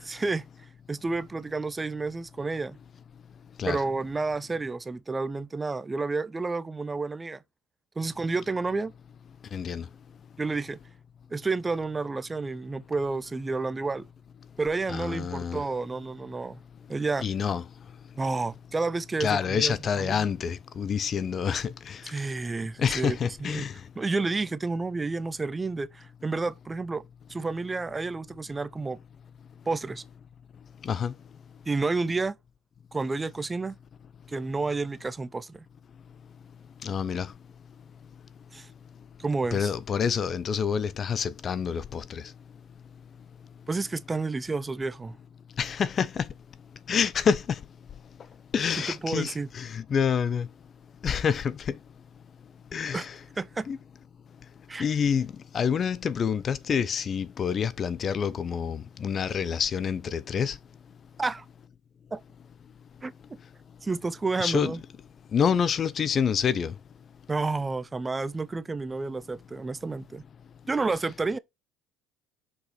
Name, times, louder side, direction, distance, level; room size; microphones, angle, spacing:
voice 1, 0.1-0.4 0.9-2.8 3.7-7.4 8.0-8.9 10.4-10.8 11.3-14.1 14.6-16.6 16.9-17.2 18.2-20.2 22.0-23.6 24.0-27.0 27.3-29.0 29.7-30.0 31.7-32.4 32.9-33.8 34.3-35.6 38.5-38.7 39.2-39.7 43.7-45.2 49.0-49.5 52.9-53.1 53.4-53.7 54.7-54.8 61.2-61.5 62.1-62.2 63.0-63.1 63.8-64.8 67.3-70.2 70.7-71.4, right 3 dB, 20° right, 0.5 m, -30 dB
voice 2, 9.5-9.8 14.9-15.6 17.2-17.6 19.2-22.0 22.8-23.7 30.8-31.1 36.8-37.3 39.5-42.2 45.6-46.2 46.9-47.4 48.5-50.5 51.0-51.6 52.7-53.2 53.7-53.8 54.8-55.3 55.5-60.6 64.4-64.8 65.3-66.7, left 7 dB, 40° left, 0.6 m, -27 dB
6.2 x 5.3 x 3.2 m
hypercardioid pair, 70°, 0 cm